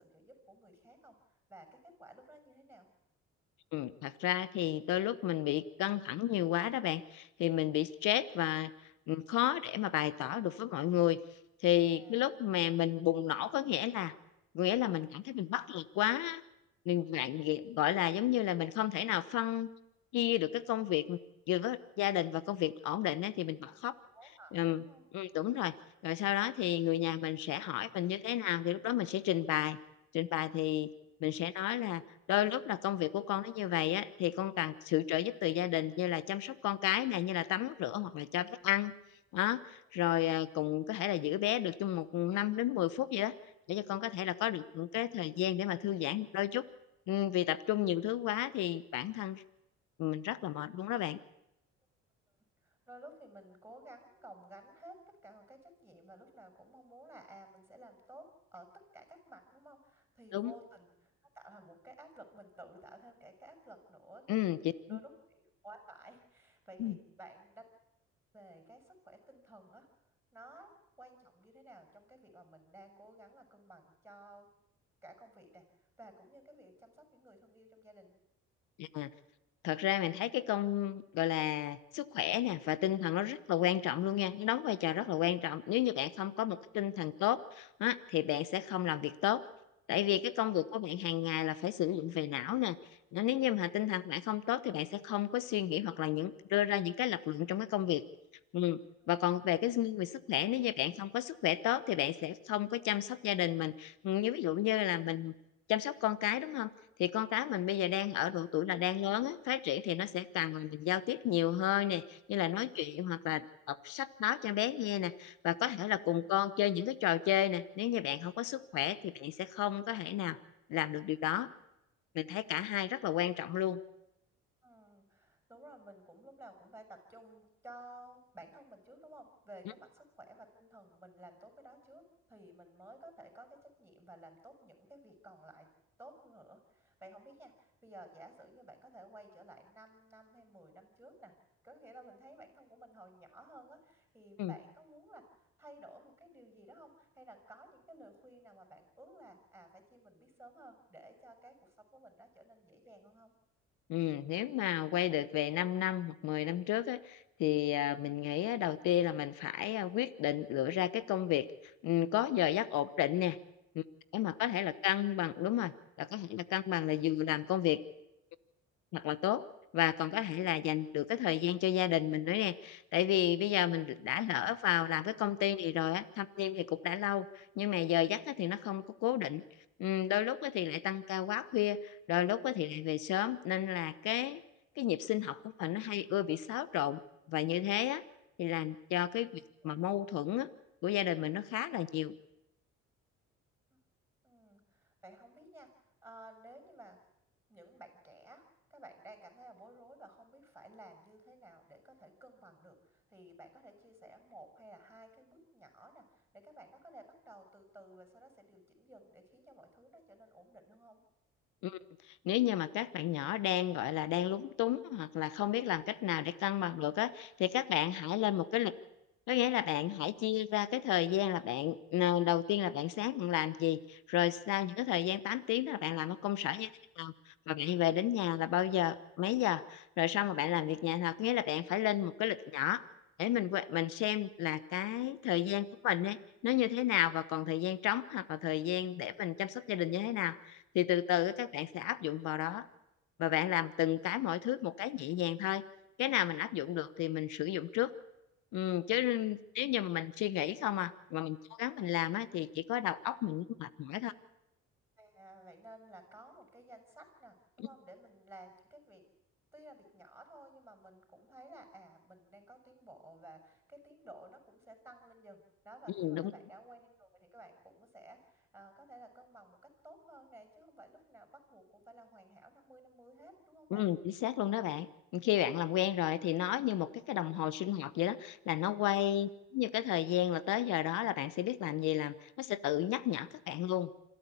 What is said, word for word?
sự trợ giúp của người khác hông? Và cái kết quả lúc đó như thế nào? Ừm, thật ra thì đôi lúc mình bị căng thẳng nhiều quá đó bạn, thì mình bị stress và, ừm, khó để mà bày tỏ được với mọi người. Thì cái À. lúc mà mình bùng nổ có nghĩa là nghĩa là mình cảm thấy mình bất lực quá á, mình bạn g gọi là, giống như là, mình không thể nào phân chia được cái công việc giữa gia đình và công việc ổn định á, thì mình bật khóc. Cố hả, Ừm, đúng hông? ừm, đúng rồi, rồi sau đó thì người nhà mình sẽ hỏi mình như thế nào thì lúc đó mình sẽ trình bày, trình bày thì mình sẽ nói là "Đôi lúc là công việc của con nó như vầy á, thì con cần sự trợ giúp từ gia đình như là chăm sóc con cái nè, như là tắm rửa hoặc là cho bé ăn." Đó, rồi, à, cùng có thể là giữ bé được trong một năm đến mười phút gì đó, để cho con có thể là có được những cái thời gian để mà thư giãn đôi chút. Ừm, vì tập trung nhiều thứ quá thì bản thân mình rất là mệt luôn đó bạn. Đôi lúc thì mình cố gắng gồng gánh hết tất cả mọi cái trách nhiệm và lúc nào cũng mong muốn là, à, mình sẽ làm tốt ở tất cả các mặt, đúng hông? Thì Đúng. vô tình nó tạo thành một cái áp lực, mình tự tạo thêm cả cái áp lực nữa thì Ừm, chính đôi lúc bị quá tải. Vậy Ừm. thì bạn đánh về cái sức khỏe tinh thần á, nó quan trọng như thế nào trong cái việc mà mình đang cố gắng là cân bằng cho cả công việc nè, và cũng như cái việc chăm sóc những người thân yêu trong gia đình? À, thật ra mình thấy cái công gọi là, sức khỏe nè và tinh thần nó rất là quan trọng luôn nha, nó đóng vai trò rất là quan trọng. Nếu như bạn không có một cái tinh thần tốt á, thì bạn sẽ không làm việc tốt. Tại vì cái công việc của bạn hàng ngày là phải sử dụng về não nè, nó nếu như mà tinh thần bạn không tốt thì bạn sẽ không có suy nghĩ hoặc là những đưa ra những cái lập luận trong cái công việc. Ừm, và còn về cái nghiêng về sức khỏe, nếu như bạn không có sức khỏe tốt thì bạn sẽ không có chăm sóc gia đình mình. Ừm, như ví dụ như là mình chăm sóc con cái, đúng hông? Thì con cái mình bây giờ đang ở độ tuổi là đang lớn á, phát triển thì nó sẽ cần là mình giao tiếp nhiều hơn nè, như là nói chuyện hoặc là đọc sách báo cho bé nghe nè, và có thể là cùng con chơi những cái trò chơi nè. Nếu như bạn hông có sức khỏe thì bạn sẽ không có thể nào làm được điều đó. Mình thấy cả hai rất là quan trọng luôn. Ừm, đúng rồi, mình cũng lúc nào cũng phải tập trung cho bản thân mình trước, đúng hông? Về Ừm. cái mặt sức khỏe và tinh thần mình làm tốt cái đó trước thì mình mới có thể có cái trách nhiệm và làm tốt những cái việc còn lại tốt hơn nữa. Vậy hổng biết nha, bây giờ giả sử như bạn có thể quay trở lại năm năm hay mười năm trước nè, có nghĩa là mình thấy bản thân của mình hồi nhỏ hơn á, thì Ừm. bạn có muốn là thay đổi một cái điều gì đó hông? Hay là có những cái lời khuyên nào mà bạn ước là, à, phải chi mình biết sớm hơn để cho cái cuộc sống của mình nó trở nên dễ dàng hơn hông? Ừm, nếu mà quay được về năm năm hoặc mười năm trước á, thì, à, mình nghĩ á đầu tiên là mình phải, a, quyết định lựa ra cái công việc, ừm, có giờ giấc ổn định nè, ừm, để mà có thể là cân bằng đúng rồi, là có thể là cân bằng là vừa làm công việc thật là tốt và còn có thể là dành được cái thời gian cho gia đình mình nữa nè. Tại vì bây giờ mình đã lỡ vào làm cái công ty này rồi á, thâm niên thì cũng đã lâu, nhưng mà giờ giấc á thì nó không có cố định, ừm, đôi lúc á thì lại tăng ca quá khuya, đôi lúc á thì lại về sớm, nên là cái cái nhịp sinh học của mình nó hay ưa bị xáo trộn. Và như thế á, thì làm cho cái việc mà mâu thuẫn á của gia đình mình nó khá là nhiều. Ừm, vậy hông biết nha, ờ, nếu như mà những bạn trẻ, các bạn đang cảm thấy là bối rối và không biết phải làm như thế nào để có thể cân bằng được, thì bạn có thể chia sẻ một hay là hai cái bước nhỏ nè, để các bạn đó có thể bắt đầu từ từ và sau đó sẽ điều chỉnh dần để khiến cho mọi thứ nó trở nên ổn định hơn hông? Ừm, nếu như mà các bạn nhỏ đang, gọi là, đang lúng túng hoặc là không biết làm cách nào để cân bằng được á, thì các bạn hãy lên một cái lịch. Có nghĩa là bạn hãy chia ra cái thời gian là bạn n đầu tiên là bạn sáng bạn làm gì, rồi sau những cái thời gian tám tiếng đó là bạn làm ở công sở như thế nào, và bạn về đến nhà là bao giờ, mấy giờ, rồi xong rồi bạn làm việc nhà nào. Có nghĩa là bạn phải lên một cái lịch nhỏ để mình qua mình xem là cái thời gian của mình ấy, nó như thế nào và còn thời gian trống hoặc là thời gian để mình chăm sóc gia đình như thế nào. Thì từ từ á các bạn sẽ áp dụng vào đó, và bạn làm từng cái mỗi thứ một cái nhẹ nhàng thôi, cái nào mình áp dụng được thì mình sử dụng trước. Ừm, chứ nếu như mà mình suy nghĩ không à, mà mình cố gắng mình làm á thì chỉ có đầu óc mình nó mệt mỏi thôi. À, vậy nên là có một cái danh sách nè, đúng Ừm. hông? Để mình làm những cái việc tuy là việc nhỏ thôi nhưng mà mình cũng thấy là, à, mình đang có tiến bộ và cái tiến độ nó cũng sẽ tăng lên dần. Đó, và khi Ừm, mà các đúng. bạn đã quen rồi thì các bạn cũng sẽ, ờ, có thể là cân bằng một cách tốt hơn nè, chứ hông phải lúc nào bắt buộc cũng phải là hoàn hảo năm mươi năm mươi hết, đúng hông bạn? Ừm, chính xác luôn đó bạn. Khi bạn làm quen rồi thì nó như một cái cái đồng hồ sinh học vậy đó, là nó quay như cái thời gian là tới giờ đó là bạn sẽ biết làm gì làm, nó sẽ tự nhắc nhở các bạn luôn.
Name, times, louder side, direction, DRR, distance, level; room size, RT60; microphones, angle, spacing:
voice 1, 0.0-2.9 11.8-12.3 23.5-23.8 24.1-25.1 39.7-39.9 52.6-55.0 55.2-58.7 58.9-64.6 64.9-65.1 65.4-67.7 68.3-69.9 70.3-70.7 71.0-74.5 75.0-78.1 90.4-90.7 115.9-116.3 122.2-122.7 124.6-132.0 132.3-135.7 136.0-141.3 141.6-153.3 164.3-165.0 170.4-170.6 173.5-173.7 189.6-189.8 191.5-191.7 193.7-193.8 194.2-197.0 197.5-198.4 198.7-211.0 230.5-230.9 233.2-233.3 255.0-259.0 259.5-273.9 279.1-279.3, right 1 dB, 10° right, 6 dB, 6.5 m, -55 dB
voice 2, 3.7-8.7 9.1-11.2 11.6-14.1 14.5-16.4 16.8-19.7 20.1-21.2 21.5-23.9 24.5-24.8 25.1-25.7 26.0-29.8 30.1-30.9 31.2-32.0 32.3-38.9 39.3-43.3 43.7-46.6 47.1-49.4 50.0-51.2 60.3-60.5 64.3-65.0 66.8-67.0 78.8-79.1 79.6-89.4 89.9-92.8 93.1-98.0 98.5-98.8 99.1-105.3 105.7-106.7 107.0-120.4 120.7-121.5 122.1-123.8 144.4-144.5 153.9-161.5 161.8-163.4 163.7-163.8 164.1-165.7 166.0-167.8 168.9-169.4 169.7-179.4 179.8-184.4 184.8-187.0 187.3-188.0 188.4-189.3 189.6-190.5 190.8-192.1 211.6-211.8 212.2-218.7 219.3-226.7 227.0-227.1 227.5-232.8 233.2-242.7 243.2-245.6 246.0-247.9 248.5-254.1 266.0-266.3 273.7-283.9, left 14 dB, 75° left, 16 dB, 1.1 m, -32 dB
26.0 x 13.5 x 8.4 m, 0.86 s
supercardioid pair, 70°, 30 cm